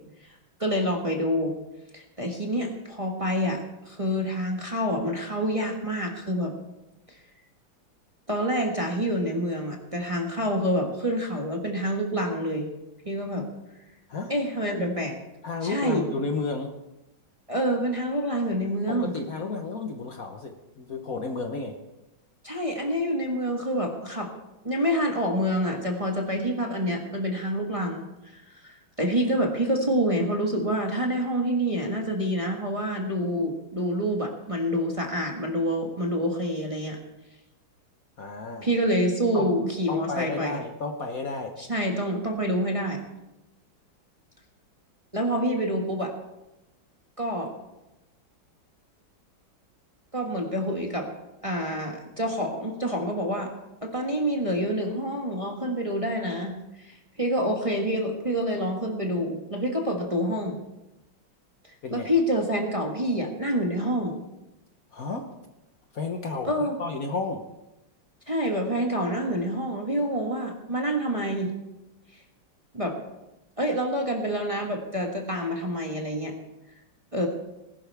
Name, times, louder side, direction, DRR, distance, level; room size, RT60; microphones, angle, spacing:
voice 1, 0.6-1.5 1.9-6.5 7.1-7.2 8.3-12.7 13.0-13.5 14.3-15.2 15.6-16.0 17.5-19.1 22.4-24.3 24.6-28.0 28.3-37.0 38.6-40.6 41.6-43.0 45.1-46.1 47.2-47.5 50.1-51.1 51.4-53.5 53.8-60.6 61.6-64.2 66.4-66.8 68.3-71.5 72.7-72.9 73.6-76.3 77.1-77.3, equal, 20° right, 0 dB, 1.3 m, -27 dB
voice 2, 15.4-16.8 18.9-21.8 38.2-38.7 39.3-39.5 39.9-41.5 61.8-62.1 64.9-65.3 65.9-67.4, left 3 dB, 55° left, 4 dB, 1.2 m, -32 dB
19.5 x 11.5 x 3.5 m, 0.98 s
omnidirectional pair, 2.1 m